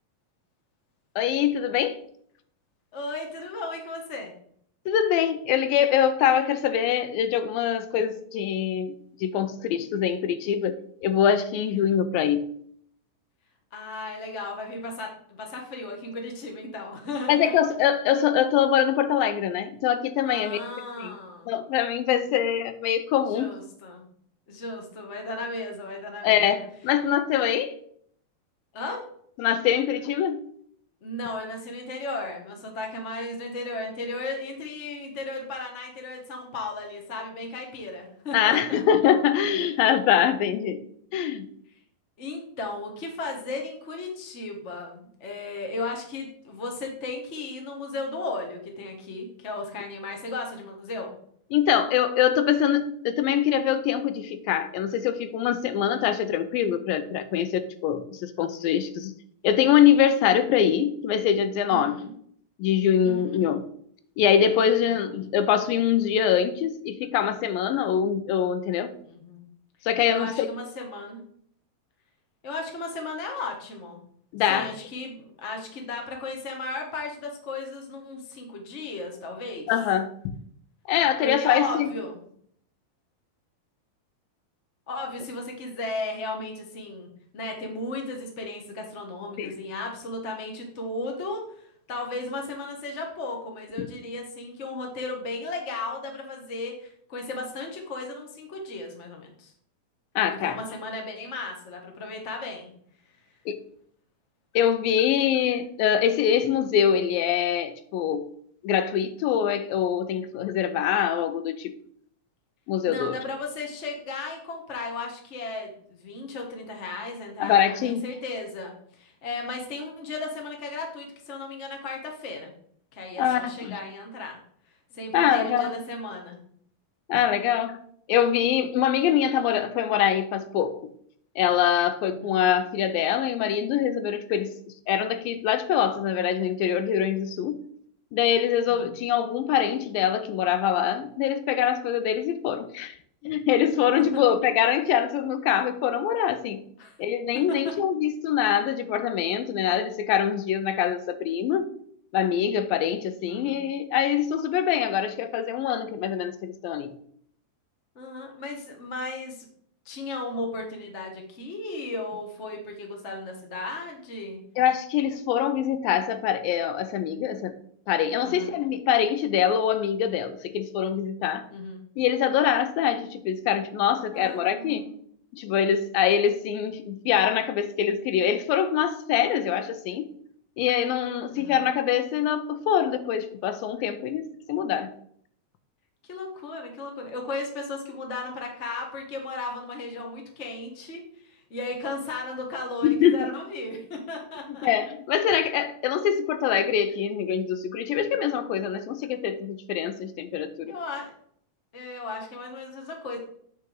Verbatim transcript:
Oi, tudo bem? Oi, tudo bom? E com você? Tudo bem. Eu liguei, eu tava, quero saber de algumas coisas de, de pontos turísticos aí em Curitiba. Eu vou, acho que em junho pra ir. Ai, legal, vai vir passar, passar frio aqui em Curitiba, então. Mas é que eu, eu, eu, sou, eu tô morando em Porto Alegre, né? Então aqui também é meio que assim. Ah, Então, pra mim vai ser meio comum. justo. Justo, vai dar na mesma, vai dar na mesma. É, mas tu nasceu aí? Hã? Tu nasceu em Curitiba? Não, eu nasci no interior. Meu sotaque é mais do interior. Interior entre interior do Paraná e interior de São Paulo ali, sabe? Bem caipira. Ah, ah tá, entendi. Então, o que fazer em Curitiba? É, eu acho que você tem que ir no Museu do Olho, que tem aqui, que é o Oscar Niemeyer. Você gosta de museu? Então, eu, eu tô pensando, eu também queria ver o tempo de ficar. Eu não sei se eu fico uma semana, tu acha tranquilo pra, pra conhecer, tipo, esses pontos turísticos? Eu tenho um aniversário pra ir, que vai ser dia dezenove Uhum, de uhum. junho. E aí depois de- eu posso ir um dia antes e ficar uma semana, ou, ou entendeu? Uhum. Só que aí eu Eu não acho que sei. uma semana. Eu acho que uma semana é ótimo. Sim, Dá. acho que acho que dá para conhecer a maior parte das coisas num cinco dias, talvez. Aham. É, eu teria Porque só esse. óbvio, óbvio, se você quiser realmente assim, né, ter muitas experiências gastronômicas em absolutamente tudo, talvez uma semana seja pouco, mas eu diria assim que um roteiro bem legal dá para fazer, conhecer bastante coisa num cinco dias, mais ou menos. Ah, Então uma tá. semana é bem massa, dá para aproveitar bem. Eu vi. Ah, esse, esse museu, ele é, tipo, gratuito ou, é- ou tem que reservar ou algo do tipo? Museu do Não, dá Ouro. para você chegar e comprar. Eu acho que é vinte ou trinta reais a Tá entrada, não tenho baratinho? certeza. É, mas tem um dia da semana que é gratuito, que se eu não me engano é quarta-feira. Que aí é só Ah, chegar e entrar. Sempre ah, tem um dia da legal. semana. Ah, legal. Eu vi. Uma amiga minha tá mora, foi morar aí faz pouco. Ela foi com a filha dela e o marido resolveram, tipo, eles eram daqui, lá de Pelotas, na verdade, no interior do Rio Grande do Sul. Daí eles resolveram, tinha algum parente dela que morava lá, daí eles pegaram as coisas deles e foram. Eles foram, tipo, pegaram enfiaram tudo no carro e foram morar, assim. Eles nem, nem tinham visto nada de apartamento, nem nada. Eles ficaram uns dias na casa dessa prima, uma amiga, parente, assim, Uhum. e aí eles estão super bem. Agora acho que vai fazer um ano que mais ou menos que eles estão ali. Uhum. Mas, mas tinha uma oportunidade aqui ou foi porque gostaram da cidade? Eu acho que eles foram visitar essa, par- é, essa amiga, essa parente. Eu não sei se é Uhum. ami- parente dela ou amiga dela. Sei que eles foram visitar. Uhum. E eles adoraram a cidade. Tipo, eles ficaram tipo, nossa, eu quero morar Ah, aqui. Tipo, eles, aí eles se enfiaram na cabeça que eles queriam. Eles foram umas férias, eu acho assim. E aí não se enfiaram na uhum. cabeça e não foram depois. Tipo, passou um tempo e eles se mudaram. Que loucura, que loucura. Eu conheço pessoas que mudaram pra cá porque moravam numa região muito quente e aí cansaram do calor e quiseram não vir. É, mas será que. é, eu não sei se Porto Alegre aqui no Rio Grande do Sul, Curitiba, acho que é a mesma coisa, né? Não sei que ter tanta diferença de temperatura. Eu, a- eu acho que é mais ou menos a mesma coisa.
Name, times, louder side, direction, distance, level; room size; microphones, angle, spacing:
voice 1, 1.2-2.0 4.9-9.0 9.2-12.5 17.3-20.6 21.0-21.2 21.5-23.5 26.2-27.7 29.4-30.5 38.3-40.8 41.1-41.5 51.5-59.2 59.4-62.1 62.6-63.7 64.2-68.9 69.9-70.5 74.3-74.7 79.7-80.4 80.9-81.9 89.4-89.5 93.8-93.9 100.2-100.6 103.5-103.6 104.6-108.2 108.6-111.7 112.7-113.2 117.4-118.1 123.2-123.8 125.1-125.7 127.1-127.8 128.1-130.8 131.4-134.6 134.9-137.6 138.1-142.9 143.2-146.6 147.0-151.7 152.1-156.9 164.6-167.6 167.9-171.4 172.0-174.9 175.3-180.1 180.6-184.9 192.8-193.3 194.6-200.8, left 9 dB, 90° left, 2.5 m, -24 dB
voice 2, 2.9-4.3 13.7-17.5 20.2-21.5 23.3-24.0 24.5-26.6 28.7-29.0 31.0-38.8 42.2-51.1 55.8-56.1 61.7-62.1 63.0-63.5 64.8-65.1 69.0-69.4 70.1-71.2 72.4-74.0 74.5-79.7 81.2-82.2 84.9-99.5 100.3-102.7 112.8-122.5 122.9-124.4 124.9-126.4 132.1-132.4 138.7-139.0 146.8-146.9 153.3-153.6 157.9-159.5 159.8-164.4 168.2-168.5 171.5-171.8 174.1-174.9 181.3-181.6 186.1-194.7 200.7-201.1 201.7-203.2, left 2 dB, 70° left, 0.6 m, -35 dB
8.3 x 4.8 x 4.6 m
omnidirectional pair, 4.0 m